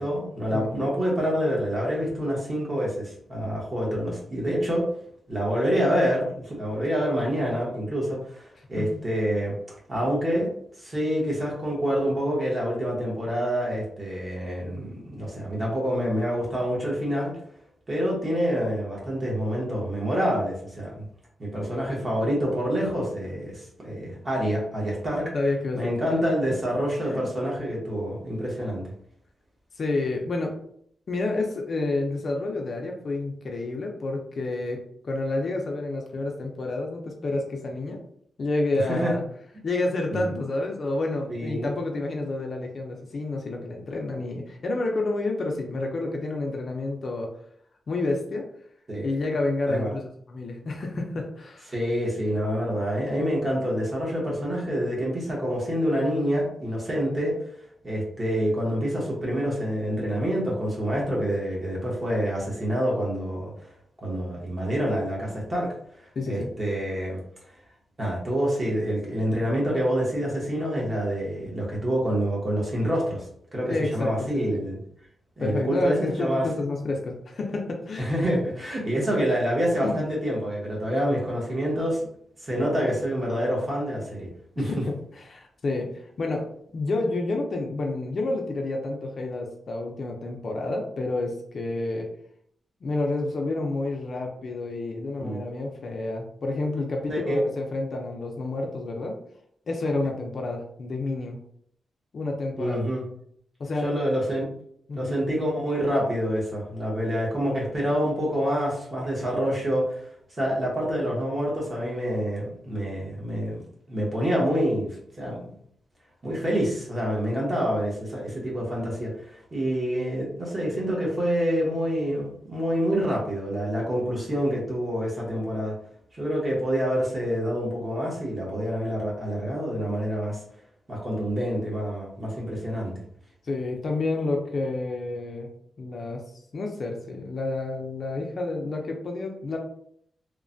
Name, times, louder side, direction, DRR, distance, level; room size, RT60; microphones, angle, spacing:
voice 1, 0.0-4.9 5.3-9.6 9.9-10.5 10.8-17.3 17.9-21.1 21.4-25.3 25.7-28.8 38.8-39.1 40.1-40.3 41.3-41.7 48.9-49.1 49.7-49.9 51.7-57.3 57.8-63.5 64.0-65.7 66.3-67.2 68.0-73.2 73.5-74.8 75.4-76.5 78.0-82.0 82.4-84.3 84.6-84.8 95.2-95.4 97.1-97.4 102.6-103.0 103.8-104.5 104.9-110.0 110.4-113.6 113.9-114.9 115.2-115.5 116.2-125.7 126.1-130.4 130.9-133.0, equal, 30° right, -3 dB, 1.0 m, -27 dB
voice 2, 25.3-26.2 27.0-27.3 29.8-30.5 31.1-38.0 38.4-39.2 39.6-47.3 47.9-48.4 49.0-51.7 66.2-66.5 73.7-74.6 75.4-78.1 79.8-80.0 84.6-85.9 86.2-86.5 86.7-92.1 92.8-99.2 99.7-101.4 102.1-102.8 103.6-104.0 104.9-105.1 133.4-135.5 135.8-136.2 136.5-139.6, left 2 dB, 50° left, 2 dB, 0.4 m, -29 dB
3.1 x 2.1 x 2.5 m, 0.67 s
wide cardioid pair, 145°, 0 cm